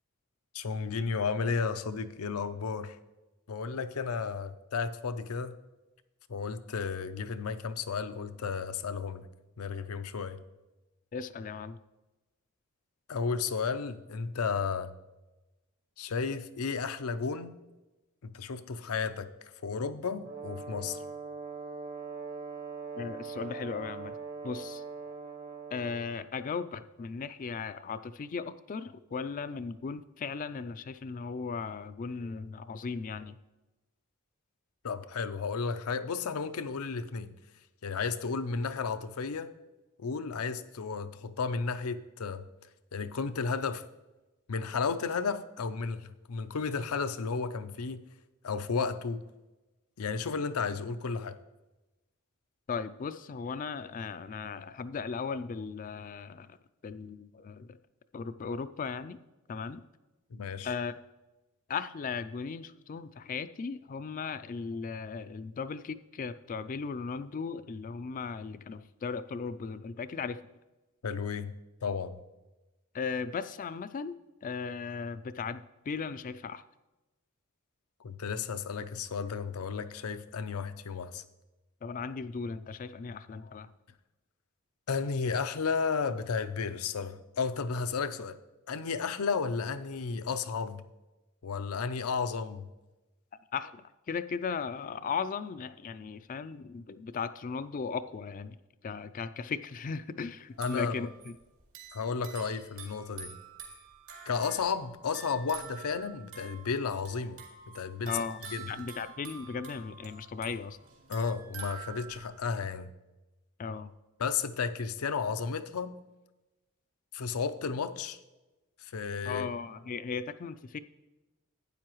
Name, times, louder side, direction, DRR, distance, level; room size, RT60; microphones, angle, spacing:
voice 1, 0.5-3.0 3.5-5.5 6.3-9.3 9.6-10.4 13.1-14.9 16.0-17.6 18.2-19.3 19.6-21.0 34.8-37.3 37.8-39.5 40.0-42.4 42.9-43.8 44.5-48.0 48.4-49.2 50.0-51.4 60.3-60.7 71.0-71.5 71.8-72.2 78.0-81.2 84.9-88.4 88.7-90.8 91.4-92.7 100.6-101.1 101.9-103.3 104.3-107.4 107.7-108.7 111.1-112.9 114.2-115.9 117.1-118.2 118.8-119.5, left 5 dB, 90° left, 11 dB, 0.6 m, -33 dB
voice 2, 11.1-11.8 23.0-24.2 24.4-25.1 25.7-33.4 52.7-56.6 56.8-57.8 58.1-59.2 59.5-59.8 60.6-60.9 61.7-70.4 72.9-74.1 74.4-76.6 81.8-83.7 93.5-98.6 98.8-101.3 108.1-108.4 108.7-110.8 113.6-113.9 119.3-120.8, left 5 dB, 40° left, 12 dB, 0.3 m, -37 dB
Brass instrument, 20.2-26.2, right 4 dB, 45° right, 0.9 m, -41 dB
sound 1, 100.5-112.4, right 6 dB, 80° right, 2.2 m, -48 dB
12.0 x 9.0 x 3.0 m, 1.1 s
head